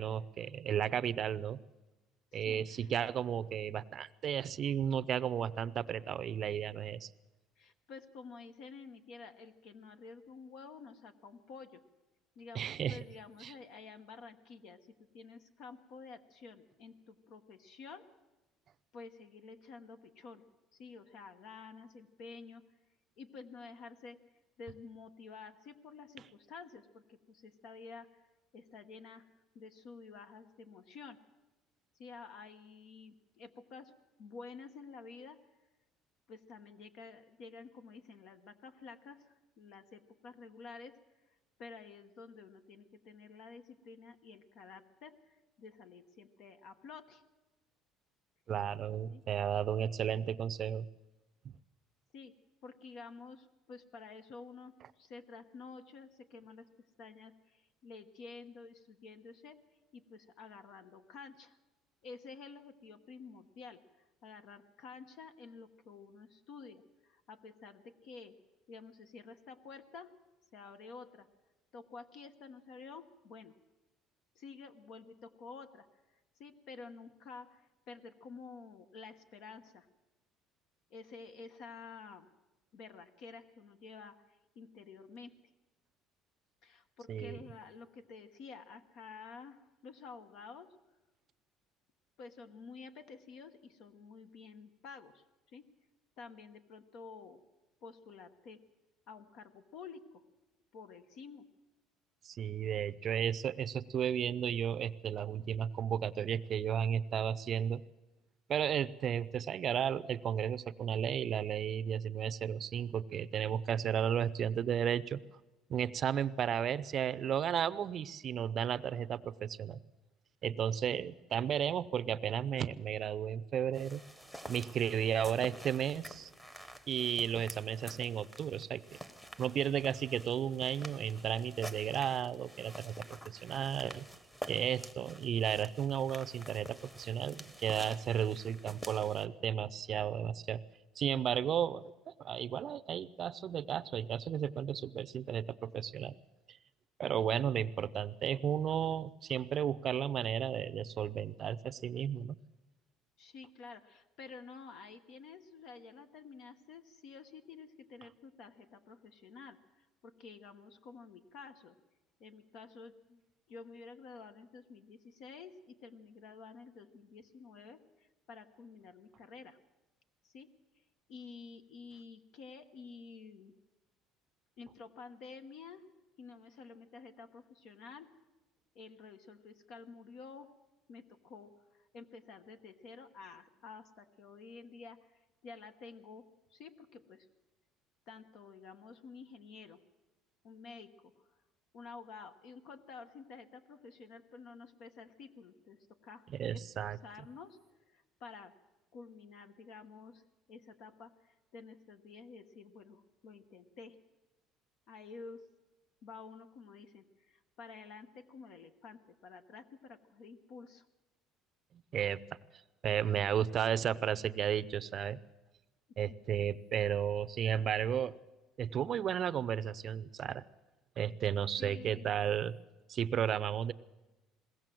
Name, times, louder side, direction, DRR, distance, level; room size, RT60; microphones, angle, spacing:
voice 1, 0.0-1.6 2.3-7.1 12.5-13.0 13.4-13.5 48.5-50.9 51.4-51.5 87.1-87.4 102.2-107.8 108.5-115.2 115.7-119.8 120.4-124.0 124.5-126.3 126.9-128.8 129.4-132.9 133.2-134.1 134.5-140.6 141.0-146.1 146.5-146.6 147.0-152.4 196.3-197.0 211.9-212.2 212.8-215.2 216.0-218.2 218.6-220.4 221.0-222.6 222.9-223.7, right 9 dB, 40° right, 15 dB, 0.6 m, -33 dB
voice 2, 2.3-2.9 7.6-11.8 12.4-18.1 18.9-20.4 20.8-22.6 23.2-24.2 24.6-28.3 28.5-29.3 29.5-31.2 32.0-33.9 34.2-35.4 36.3-41.0 41.6-47.2 49.1-49.2 52.1-52.3 52.6-56.7 57.0-59.6 59.9-61.6 62.0-68.4 68.7-70.1 70.5-71.3 71.7-73.6 74.3-79.9 80.9-82.3 82.7-85.3 86.6-90.7 92.2-95.2 95.5-95.7 96.2-97.4 97.8-98.6 99.1-100.2 100.7-101.5 153.2-161.8 162.2-163.2 163.5-169.6 170.2-170.5 171.1-173.5 174.6-175.8 176.2-178.1 178.7-180.5 180.9-187.3 188.1-189.8 190.4-191.3 191.7-197.6 197.9-198.5 198.9-200.2 200.5-204.0 204.9-205.4 206.0-210.9 213.0-213.2 216.1-216.2 221.6-222.1, left 5 dB, 65° left, 9 dB, 1.1 m, -51 dB
sound 1, 123.7-139.3, equal, 5° left, 1.0 m, -49 dB
21.5 x 17.0 x 7.7 m, 1.1 s
cardioid pair, 135°, 0 cm